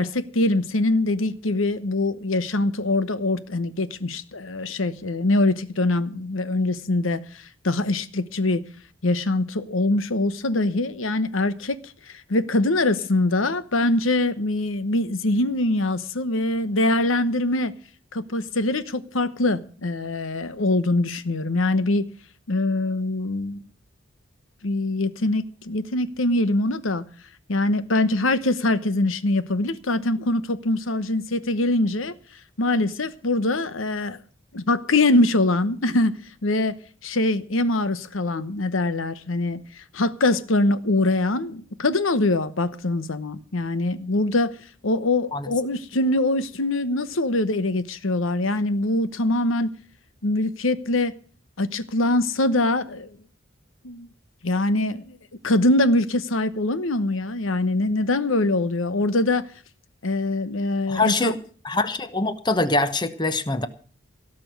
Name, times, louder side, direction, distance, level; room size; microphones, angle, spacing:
voice 1, 0.0-8.6 9.0-11.8 12.1-17.7 18.1-22.1 22.5-23.6 24.6-27.0 27.5-32.1 32.6-34.2 34.5-44.5 44.8-49.7 50.2-51.1 51.6-53.1 53.8-54.1 54.4-55.2 55.4-59.5 60.0-61.3, left 2 dB, 85° left, 1.0 m, -23 dB
voice 2, 60.9-61.4 61.6-63.7, left 2 dB, 20° left, 1.0 m, -23 dB
17.5 x 6.2 x 9.3 m
head